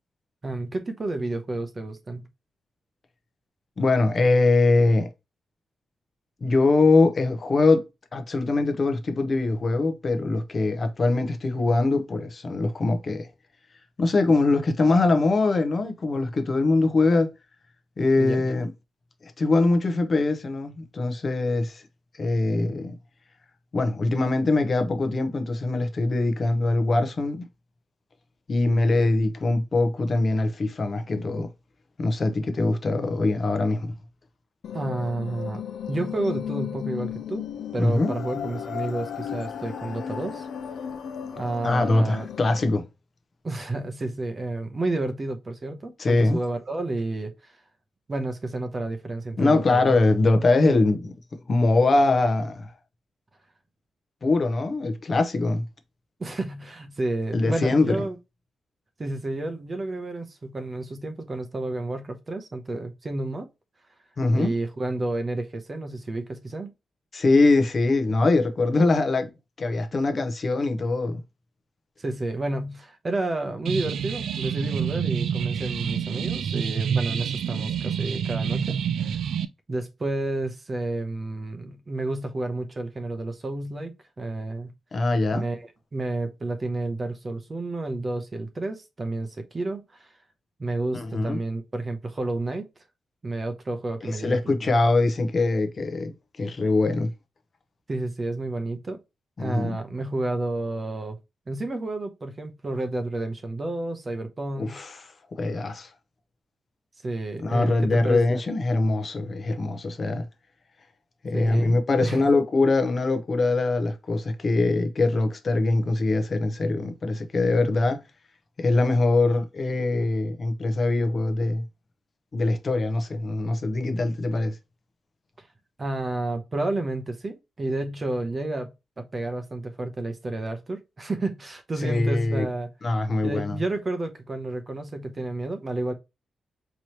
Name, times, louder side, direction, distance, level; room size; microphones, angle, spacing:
voice 1, 0.4-2.2 18.2-18.4 34.7-35.6 35.9-37.5 37.7-40.5 41.4-42.2 43.4-47.5 48.1-50.0 56.2-58.2 59.0-63.5 64.3-66.7 72.0-79.2 79.7-84.7 85.3-85.6 85.9-90.1 90.6-92.7 93.2-94.8 97.9-99.0 99.4-101.2 101.5-104.8 107.0-108.4 111.3-112.3 125.8-128.7 129.0-132.7 133.2-135.9, right 2 dB, 25° right, 0.7 m, -30 dB
voice 2, 3.8-5.1 6.4-7.8 8.1-13.3 14.0-17.3 18.0-18.7 19.4-21.8 22.2-22.9 23.7-27.5 28.5-31.5 32.0-33.9 37.8-38.1 41.6-42.8 46.0-46.4 49.4-52.7 54.2-55.6 57.3-58.0 64.2-64.5 67.1-69.3 69.6-71.2 84.9-85.4 90.9-91.4 94.0-97.1 99.4-99.8 104.6-105.0 105.3-105.9 107.4-110.2 111.2-118.0 118.6-121.6 122.3-124.6 131.8-132.4 132.8-133.6, left 2 dB, 35° left, 0.8 m, -23 dB
sound 1, 34.6-42.6, left 8 dB, 65° left, 0.6 m, -35 dB
sound 2, 73.7-79.5, right 8 dB, 80° right, 0.4 m, -27 dB
4.7 x 3.0 x 2.8 m
wide cardioid pair, 145°, 0 cm